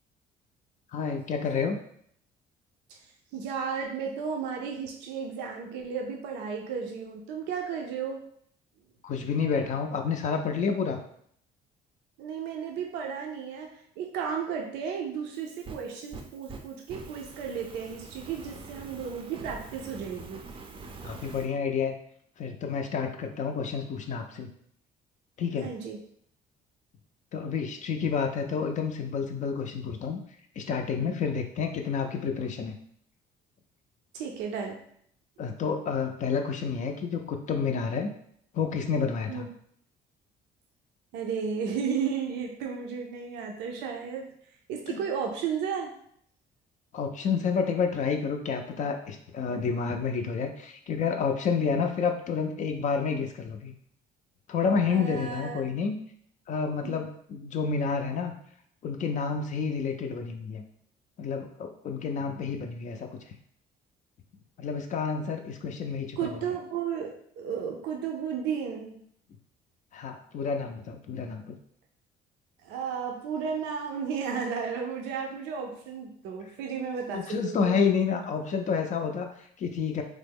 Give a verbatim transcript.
हाय, क्या कर रहे हो? यार मैं तो हमारी हिस्ट्री एग्जाम के लिए अभी पढ़ाई कर रही हूँ। तुम क्या कर रहे हो? कुछ भी नहीं, बैठा हूँ। आपने सारा पढ़ लिया पूरा? नहीं, मैंने भी पढ़ा नहीं है। एक काम करते हैं, एक दूसरे से क्वेश्चंस पूछ पूछ के क्विज कर लेते हैं हिस्ट्री की, जिससे हम दोनों की प्रैक्टिस हो जाएगी। काफी बढ़िया आइडिया है। फिर तो मैं स्टार्ट करता हूँ क्वेश्चंस पूछना आपसे। ठीक है। हाँ जी। तो अभी हिस्ट्री की बात है तो एकदम सिंपल सिंपल क्वेश्चन पूछता हूँ स्टार्टिंग में, फिर देखते हैं कितना आपकी प्रिपरेशन है। ठीक है, डन। अ, तो अ, पहला क्वेश्चन ये है कि जो कुतुब मीनार है वो किसने बनवाया था? हम्म। अरे ये तो मुझे नहीं आता शायद। इसकी कोई ऑप्शंस है? ऑप्शंस है, बट एक बार ट्राई करो, क्या पता इस, अ, दिमाग में हिट हो जाए। क्योंकि अगर ऑप्शन दिया ना फिर आप तुरंत एक बार में गेस कर लोगे। थोड़ा मैं हिंट दे देता हूँ, कोई अ, नहीं। अ, मतलब जो मीनार है ना, उनके नाम से ही रिलेटेड बनी हुई है। मतलब अ, उनके नाम पे ही बनी हुई है, ऐसा कुछ है। मतलब इसका आंसर इस क्वेश्चन में ही छुपा हुआ है। कुतुब अ, कुतुबुद्दीन। हाँ, पूरा नाम बताओ, पूरा नाम बताओ। अ, पूरा नाम नहीं याद आ रहा मुझे। आप मुझे ऑप्शन दो, फिर ही मैं बता ऑप्शन तो सकती है हूँ। ही नहीं ना, ऑप्शन तो ऐसा होता कि ठीक है,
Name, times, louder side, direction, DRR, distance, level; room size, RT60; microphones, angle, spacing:
voice 1, 0.9-1.8 9.0-11.0 21.0-21.9 22.4-24.5 25.4-25.7 27.3-30.2 30.6-32.7 35.4-38.1 38.5-39.5 44.9-45.0 46.9-53.7 54.5-56.0 56.5-58.3 58.8-60.6 61.2-63.2 64.6-66.5 69.9-71.6 77.1-80.0, left 5 dB, 45° left, 4 dB, 0.4 m, -29 dB
voice 2, 3.3-8.2 12.2-13.7 14.0-20.4 25.6-26.0 34.1-34.8 39.3-39.5 41.1-44.3 44.7-45.9 54.9-55.8 56.8-57.0 66.2-69.0 72.6-77.8, right 6 dB, 90° right, 1 dB, 0.5 m, -33 dB
Fire, 15.4-21.5, right 3 dB, 30° right, 0.4 m, -45 dB
3.3 x 2.0 x 3.4 m, 0.67 s
cardioid pair, 110°, 17 cm